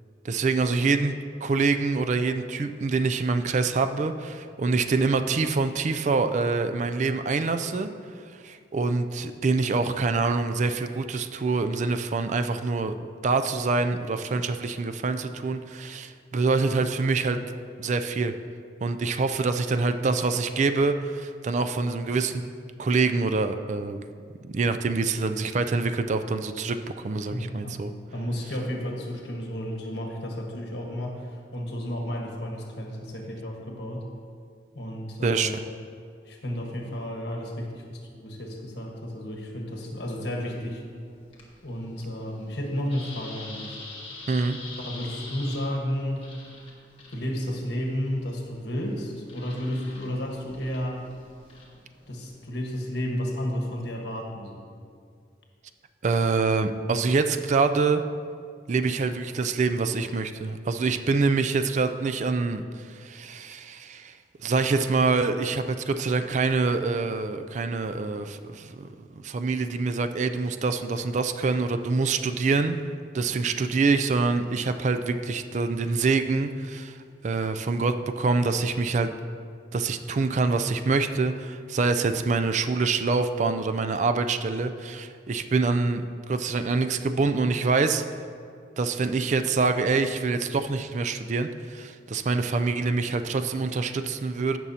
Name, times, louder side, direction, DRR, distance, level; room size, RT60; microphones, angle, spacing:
voice 1, 0.2-7.9 8.3-12.9 13.2-17.4 17.8-18.3 18.8-22.4 22.8-24.0 24.4-27.9 35.2-35.5 44.3-44.6 56.0-58.0 58.7-64.2 64.4-68.9 69.2-72.8 73.1-77.0 77.2-79.1 79.7-88.0 88.8-94.6, right 4 dB, 40° right, 9 dB, 0.3 m, -25 dB
voice 2, 27.3-27.8 28.1-34.1 34.7-35.6 36.3-40.8 41.6-43.8 44.8-46.3 47.1-51.1 52.1-54.7, equal, 65° left, 0 dB, 1.4 m, -32 dB
sound 1, 40.5-52.5, left 3 dB, 30° left, 1.4 m, -46 dB
15.5 x 6.1 x 2.8 m, 2.2 s
head